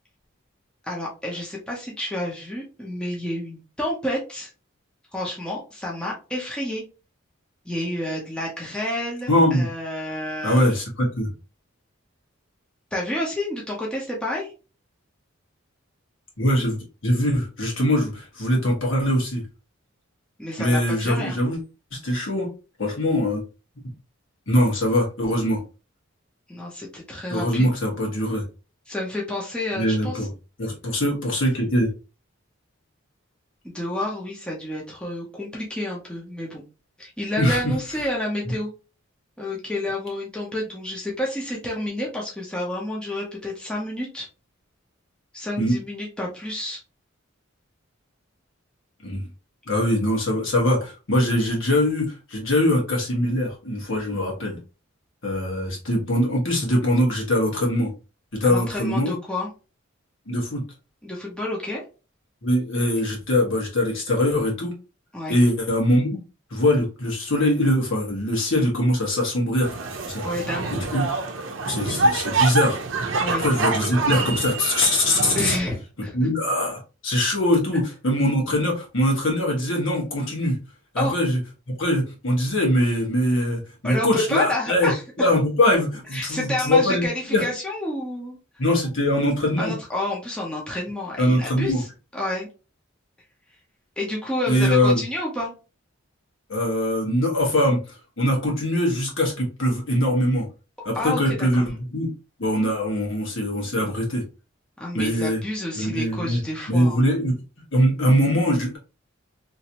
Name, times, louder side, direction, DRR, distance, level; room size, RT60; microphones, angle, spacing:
voice 1, 0.8-4.5 5.1-6.8 7.6-10.7 12.9-14.5 20.4-21.4 26.5-27.7 28.9-30.3 33.6-36.6 37.0-38.7 39.4-44.3 45.3-46.8 58.4-59.5 61.0-61.8 65.1-65.4 70.2-70.8 73.2-73.5 75.3-76.1 81.0-81.2 83.8-85.0 86.1-88.4 89.6-91.9 92.1-92.5 94.0-95.5 101.0-101.7 104.8-107.0, left 1 dB, 5° left, -3 dB, 0.7 m, -29 dB
voice 2, 9.3-9.7 10.4-11.3 16.4-19.4 20.6-21.6 21.9-22.5 22.8-23.4 24.5-25.6 27.3-28.4 29.7-30.3 30.6-31.9 37.4-37.6 38.4-38.5 45.6-45.7 49.0-49.3 49.7-54.6 55.2-57.9 58.3-59.2 60.3-60.6 62.4-64.7 65.3-66.2 66.5-69.7 70.0-70.2 70.8-71.0 71.7-72.8 73.4-75.6 76.1-80.6 80.9-81.4 81.8-84.9 85.2-87.4 88.6-89.7 91.2-91.8 94.5-95.0 96.5-97.8 98.2-100.5 100.8-102.1 102.4-104.2 104.9-105.4 105.7-106.4 106.7-107.3 107.7-108.8, left 1 dB, 65° left, -1 dB, 1.4 m, -22 dB
sound 1, 69.6-75.6, right 3 dB, 65° right, 0.6 m, -25 dB
3.0 x 2.7 x 2.9 m, 0.32 s
head